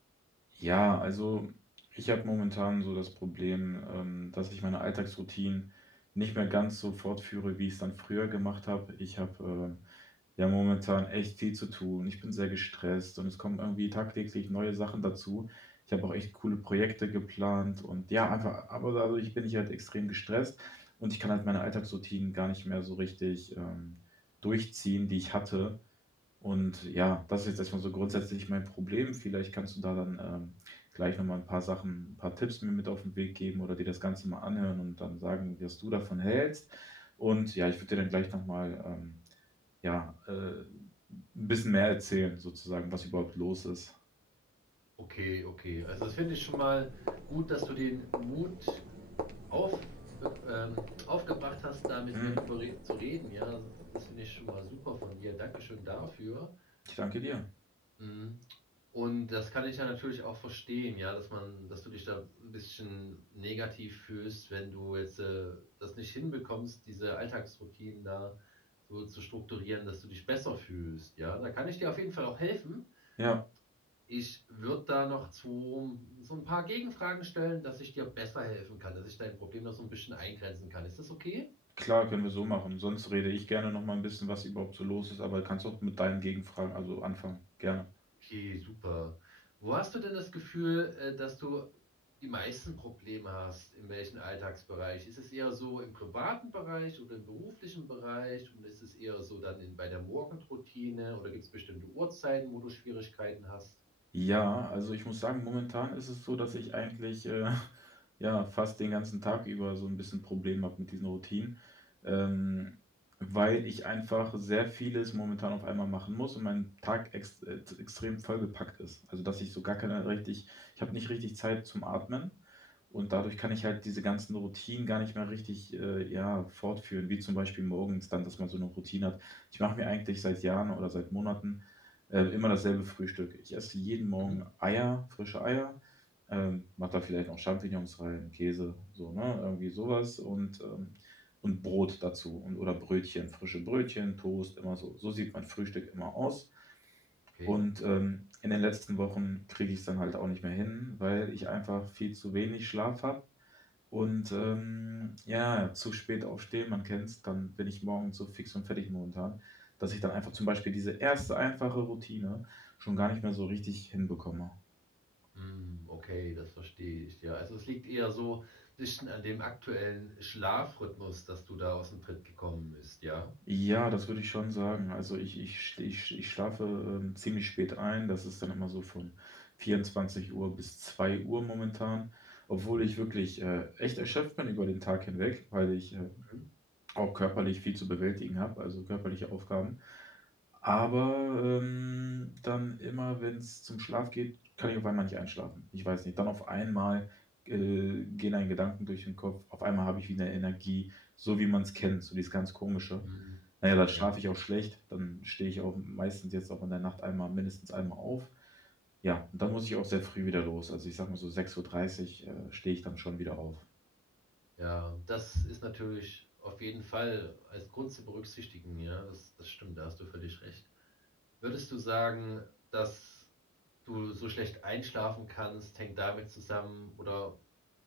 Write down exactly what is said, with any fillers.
Ja, also ich habe momentan so das Problem, ähm, dass ich meine Alltagsroutinen nicht mehr ganz so fortführe, wie ich es dann früher gemacht habe. Ich habe, ähm, ja momentan echt viel zu tun. Ich bin sehr gestresst und es kommen irgendwie tagtäglich neue Sachen dazu. Ich habe auch echt coole Projekte geplant und ja, einfach aber dadurch bin ich halt extrem gestresst und ich kann halt meine Alltagsroutinen gar nicht mehr so richtig, ähm, durchziehen, die ich hatte. Und ja, das ist jetzt erstmal so grundsätzlich mein Problem. Vielleicht kannst du da dann, ähm, gleich noch mal 'n paar Sachen 'n paar Tipps mir mit auf 'n Weg geben oder dir das Ganze mal anhören und dann sagen, was du davon hältst. Und ja, ich würde dir dann gleich noch mal, ähm, ja, äh, 'n bisschen mehr erzählen sozusagen, was überhaupt los ist. Okay, okay. Also das finde ich schon mal gut, dass du den Mut auf ähm, aufgebracht hast, da mit mir Mhm. drüber re zu reden, ja. Das finde ich schon mal super von dir. Dankeschön dafür. Ich danke dir. Mhm. Und das kann ich ja natürlich auch verstehen, ja, dass man dass du dich da ein bisschen negativ fühlst, wenn du jetzt, äh, das nicht hinbekommst, diese Alltagsroutinen da so zu strukturieren, dass du dich besser fühlst, ja? Da kann ich dir auf jeden Fall auch helfen. Ja, Ich würde da noch zu so ein paar Gegenfragen stellen, dass ich dir besser helfen kann, dass ich dein Problem noch so ein bisschen eingrenzen kann. Ist das okay? klar, können wir so machen. Sonst rede ich gerne noch mal 'n bisschen, was überhaupt so los ist, aber kannst auch mit deinen Gegenfragen also anfangen, gerne. Okay, super. Wo hast du denn das Gefühl, äh, dass du die meisten Probleme hast? In welchem Alltagsbereich? Ist es eher so im privaten Bereich oder im beruflichen Bereich? Und ist es eher so dann in bei der Morgenroutine oder gibt es bestimmte Uhrzeiten, wo du Schwierigkeiten hast? Ja, also ich muss sagen, momentan ist es so, dass ich eigentlich, äh, ja, fast den ganzen Tag über so ein bisschen Problem habe mit diesen Routinen, ähm, weil ich einfach sehr vieles momentan auf einmal machen muss und mein Tag ex äh, extrem vollgepackt ist. Also, dass ich so gar keine richtig ich habe nicht richtig Zeit zum Atmen und dadurch kann ich halt diese ganzen Routinen gar nicht mehr richtig, äh, ja, fortführen, wie zum Beispiel morgens dann, dass man so eine Routine hat. Ich mache mir eigentlich seit Jahren oder seit Monaten äh, immer dasselbe Frühstück. Ich esse jeden Mhm. Morgen Eier, frische Eier, ähm, mache da vielleicht noch Champignons rein, Käse, so, ne, irgendwie sowas und, ähm und Brot dazu und oder Brötchen, frische Brötchen, Toast, immer so. So sieht mein Frühstück immer aus. Okay. Und, ähm, in den letzten Wochen kriege ich's dann halt auch nicht mehr hin, weil ich einfach viel zu wenig Schlaf habe und, ähm, ja, zu spät aufstehe, man kennt's, dann bin ich morgens so fix und fertig momentan, dass ich dann einfach zum Beispiel diese erste einfache Routine schon gar nicht mehr so richtig hinbekomme. Hm, okay, das verstehe ich. Ja, also es liegt eher so bisschen an dem aktuellen Schlafrhythmus, dass du da aus dem Tritt gekommen bist, ja? Ja, das würde ich schon sagen. Also, ich ich sch ich ich schlafe, ähm, ziemlich spät ein. Das ist dann immer so von vierundzwanzig Uhr bis zwei Uhr momentan, obwohl ich wirklich, äh, echt erschöpft bin über den Tag hinweg, weil ich, äh, Mhm. auch körperlich viel zu bewältigen habe, also körperliche Aufgaben. Aber, ähm, dann immer, wenn es zum Schlaf geht, kann ich auf einmal nicht einschlafen. Ich weiß nicht, dann auf einmal, äh, gehen einem Gedanken durch den Kopf. Auf einmal habe ich wieder Energie, so wie man es kennt, so dieses ganz Komische. Mhm. Na ja, dann Ja. schlafe ich auch schlecht, dann stehe ich auch meistens jetzt auch in der Nacht einmal mindestens einmal auf. Ja, und dann muss ich auch sehr früh wieder los. Also, ich sage mal so sechs Uhr dreißig, äh, stehe ich dann schon wieder auf. Ja, das ist natürlich auf jeden Fall als Grund zu berücksichtigen, ja, das das stimmt, da hast du völlig recht. Würdest du sagen, dass du so schlecht einschlafen kannst, hängt damit zusammen oder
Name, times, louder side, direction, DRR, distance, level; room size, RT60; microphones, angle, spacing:
voice 1, 0.5-1.5 1.9-10.1 10.4-23.9 24.4-25.7 26.4-39.1 39.8-44.0 52.1-52.4 56.8-57.4 73.2-73.4 81.8-87.8 104.1-112.7 113.2-135.9 136.3-146.7 147.5-153.1 153.5-153.6 153.9-164.5 173.5-186.1 186.9-190.2 190.6-194.3 194.6-197.2 197.5-199.3 199.6-203.4 203.6-208.7 209.0-213.6, equal, 15° right, 2 dB, 1.5 m, -35 dB
voice 2, 45.1-48.8 49.5-49.9 50.2-56.5 58.0-58.4 58.9-68.3 68.9-73.1 74.1-81.4 88.2-91.6 92.2-100.4 100.7-103.7 134.2-134.4 147.3-147.6 165.3-173.3 182.7-182.9 186.3-186.4 203.0-203.4 203.9-204.1 214.6-220.6 221.4-222.4 222.7-223.3 223.9-227.3, equal, 85° right, 1 dB, 5.4 m, -39 dB
sound 1, 45.8-56.4, right 1 dB, 45° right, 1.5 m, -43 dB
13.0 x 5.4 x 2.5 m, 0.24 s
head